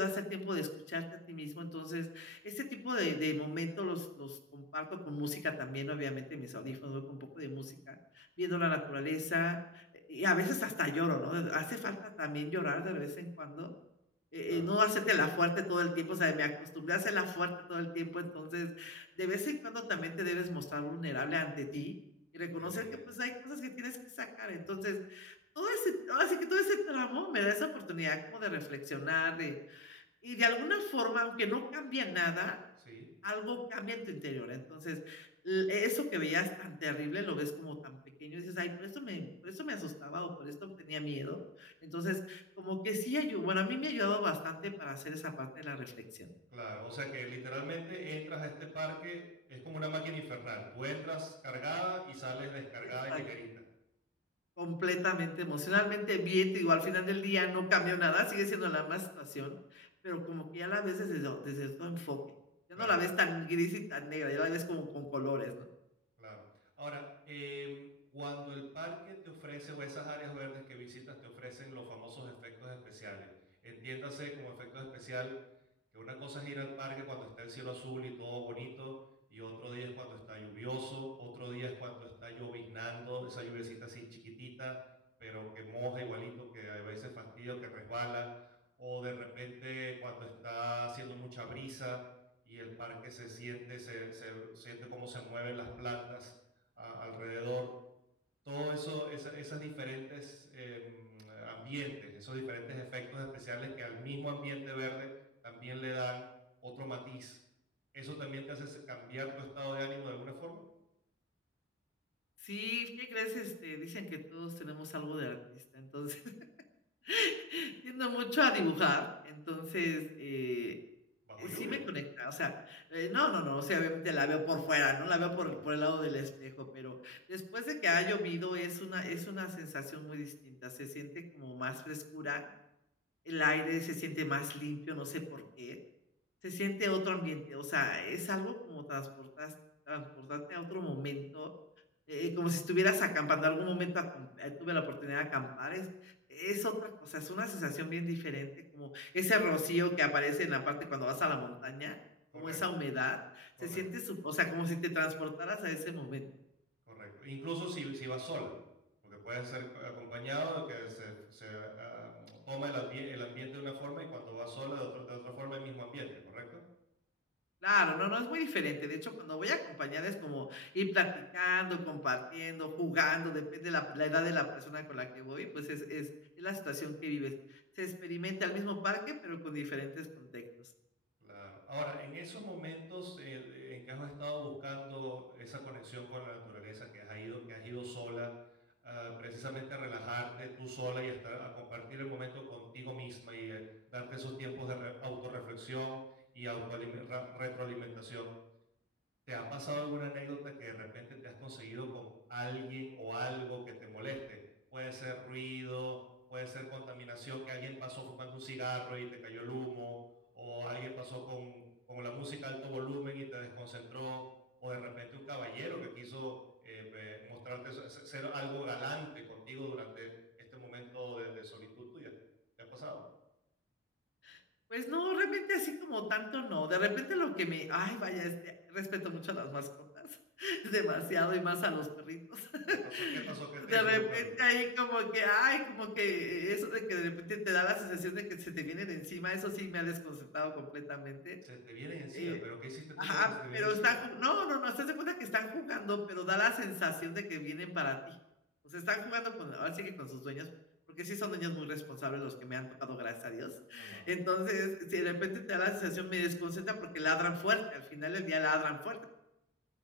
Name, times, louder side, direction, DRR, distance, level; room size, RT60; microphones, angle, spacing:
voice 1, 0.0-13.7 14.3-21.9 22.3-32.6 33.2-45.9 46.2-46.3 52.8-53.2 54.6-62.2 62.7-65.6 112.4-115.4 115.7-116.2 117.0-120.7 121.4-132.5 133.3-135.8 136.4-139.5 139.9-141.5 142.1-151.9 152.3-156.3 167.6-176.1 176.4-177.3 177.8-180.4 224.2-224.4 224.7-229.7 229.9-230.1 230.4-233.3 233.6-241.4 242.1-242.4 243.0-248.1 248.7-250.5 251.0-259.0, left 3 dB, 80° left, 3 dB, 2.5 m, -35 dB
voice 2, 22.6-23.0 32.8-33.1 46.5-49.2 49.5-53.5 62.7-62.9 66.2-66.4 66.8-73.3 73.6-75.3 75.9-78.9 79.3-84.8 85.2-92.0 92.5-96.3 96.8-97.7 98.5-105.1 105.4-106.3 106.6-107.4 107.9-110.6 121.3-121.8 125.4-125.6 152.3-152.6 153.6-153.8 156.9-158.5 159.0-166.6 181.2-188.3 188.8-193.6 193.9-196.0 196.3-198.3 199.3-204.4 204.7-206.0 206.3-210.0 210.3-211.6 211.9-214.2 214.6-216.3 216.6-220.1 220.5-222.1 222.7-223.0 232.7-234.3 241.4-243.9 253.8-254.1, right 1 dB, 55° right, 1 dB, 6.4 m, -43 dB
15.0 x 14.0 x 6.2 m, 0.80 s
head